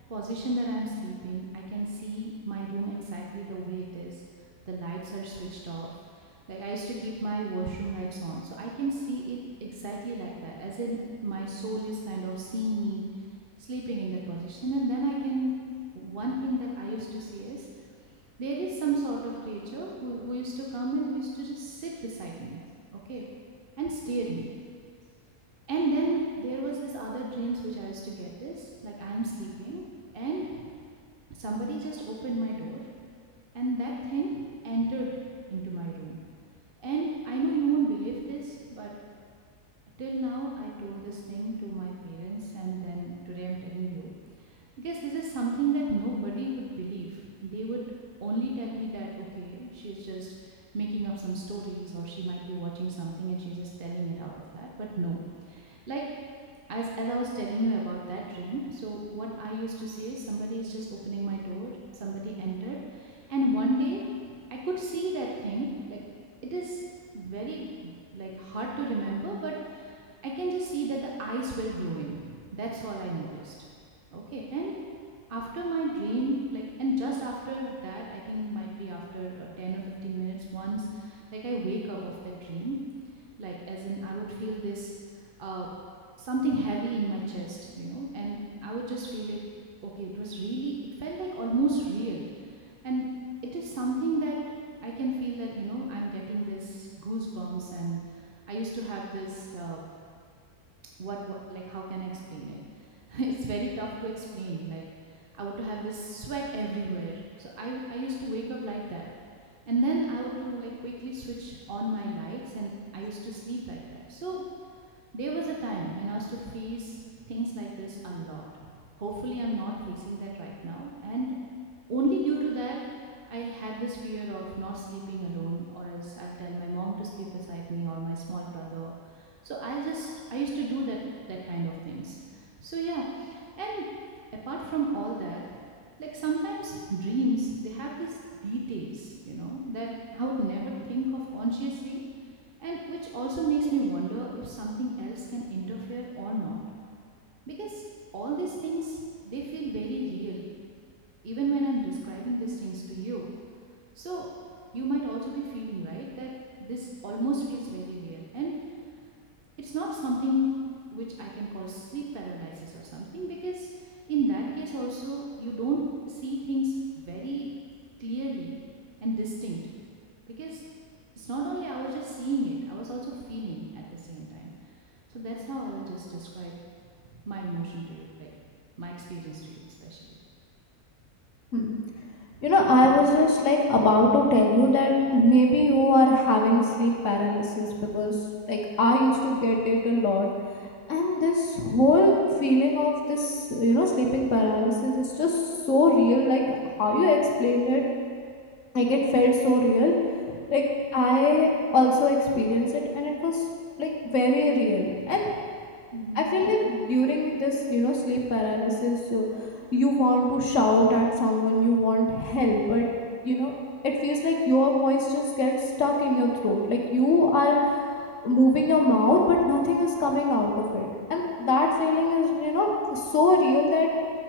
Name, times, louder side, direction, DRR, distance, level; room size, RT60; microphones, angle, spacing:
voice 1, 0.0-4.2 4.7-5.9 6.5-13.0 13.6-15.5 15.9-17.7 18.4-22.6 23.1-23.3 23.8-24.5 25.7-29.8 30.1-30.7 31.4-32.8 33.5-34.3 34.6-35.1 35.5-36.2 36.8-38.9 40.0-44.1 44.8-47.8 48.2-50.3 50.7-55.2 55.5-56.0 56.7-64.0 64.5-66.0 66.5-66.8 67.1-73.5 74.1-74.7 75.3-82.8 83.4-84.9 85.4-85.7 86.2-89.4 89.8-92.3 92.8-93.1 93.5-94.4 94.8-98.0 98.5-99.8 101.0-102.6 103.1-104.8 105.4-109.1 109.7-114.4 115.1-117.0 117.3-118.7 119.0-121.3 121.9-122.8 123.3-131.0 131.2-133.8 134.5-135.4 136.0-142.0 142.6-146.6 147.5-147.8 148.1-150.4 151.2-153.3 154.0-154.3 154.7-156.3 156.6-158.5 159.6-160.5 160.9-163.7 164.1-167.5 168.0-168.5 169.0-169.6 170.3-170.6 171.2-174.5 175.1-176.5 177.3-178.3 178.8-179.6 179.8-180.0 205.0-205.3 205.9-206.3, right 2 dB, 45° right, -2 dB, 0.8 m, -33 dB
voice 2, 182.4-187.7 187.9-188.1 188.5-190.3 190.9-195.4 195.7-197.8 198.7-199.9 200.5-200.6 200.9-203.4 203.8-205.3 206.2-212.9 213.2-213.5 213.8-215.5 215.8-223.9, left 1 dB, 60° left, 1 dB, 1.4 m, -22 dB
12.5 x 5.2 x 4.5 m, 2.1 s
omnidirectional pair, 1.6 m